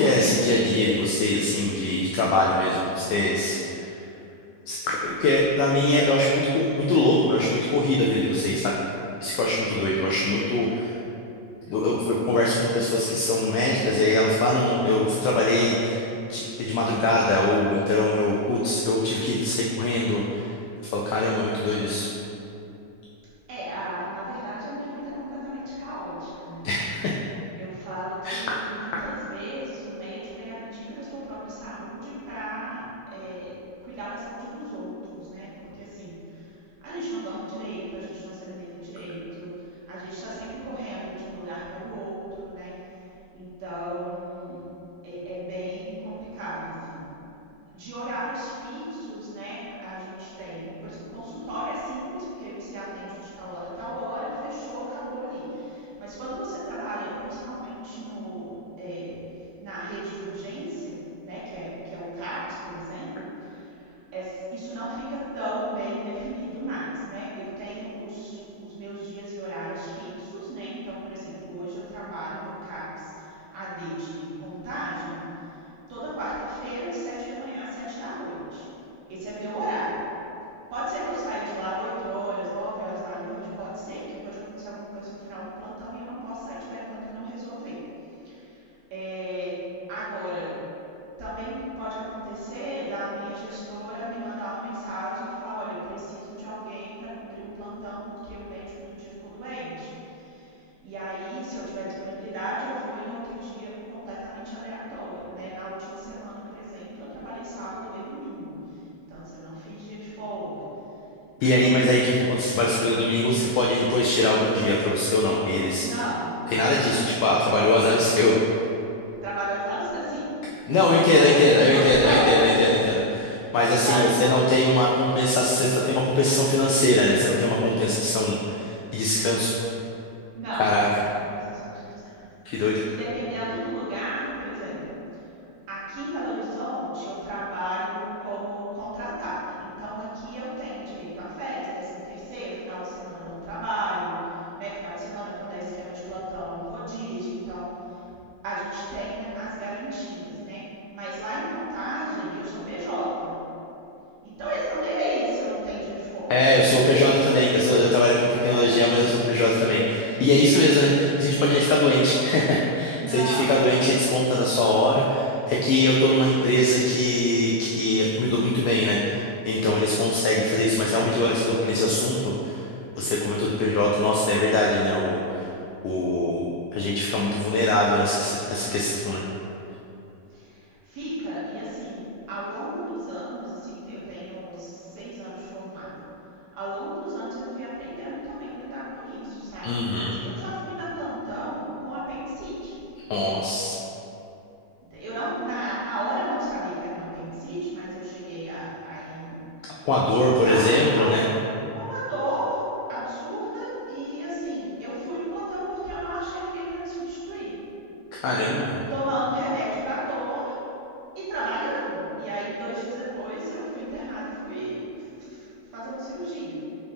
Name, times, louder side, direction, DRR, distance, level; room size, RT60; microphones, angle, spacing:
voice 1, 0.0-3.9 4.7-8.8 9.2-10.9 11.7-20.5 20.9-22.1 26.6-27.1 28.2-28.6 111.4-115.9 116.5-118.6 120.4-129.6 130.6-131.0 132.5-132.8 156.3-172.7 173.0-175.5 175.8-176.4 176.7-179.2 189.6-190.2 193.0-193.8 199.9-201.3 208.1-208.8, left 1 dB, 85° left, -3 dB, 1.8 m, -22 dB
voice 2, 23.5-26.7 27.6-32.8 33.1-33.5 33.8-34.9 35.3-35.5 35.8-36.1 36.8-39.5 39.9-42.7 43.3-44.6 45.0-47.0 47.7-53.1 53.4-55.4 56.0-58.5 58.8-59.2 59.6-60.9 61.2-63.2 64.1-68.3 68.6-72.9 73.5-75.2 75.9-78.6 79.1-79.9 80.7-87.8 88.9-89.5 89.9-90.5 91.2-98.0 98.3-99.9 100.8-108.5 109.1-110.5 111.5-111.7 115.8-116.3 116.7-116.9 117.9-118.0 119.2-120.3 120.7-120.9 121.2-122.3 123.7-124.1 130.3-130.6 131.3-132.0 132.9-134.8 135.7-144.1 144.6-147.7 148.4-150.6 150.9-153.3 154.2-156.3 156.9-157.0 158.4-158.7 163.0-163.5 180.9-182.0 182.3-184.7 184.9-185.9 186.6-189.7 190.1-192.7 194.9-199.4 200.4-201.1 201.8-207.5 208.9-210.5 211.2-214.8 215.7-216.5, right 1 dB, 75° right, -9 dB, 3.3 m, -33 dB
6.9 x 4.1 x 3.5 m, 2.9 s
omnidirectional pair, 4.3 m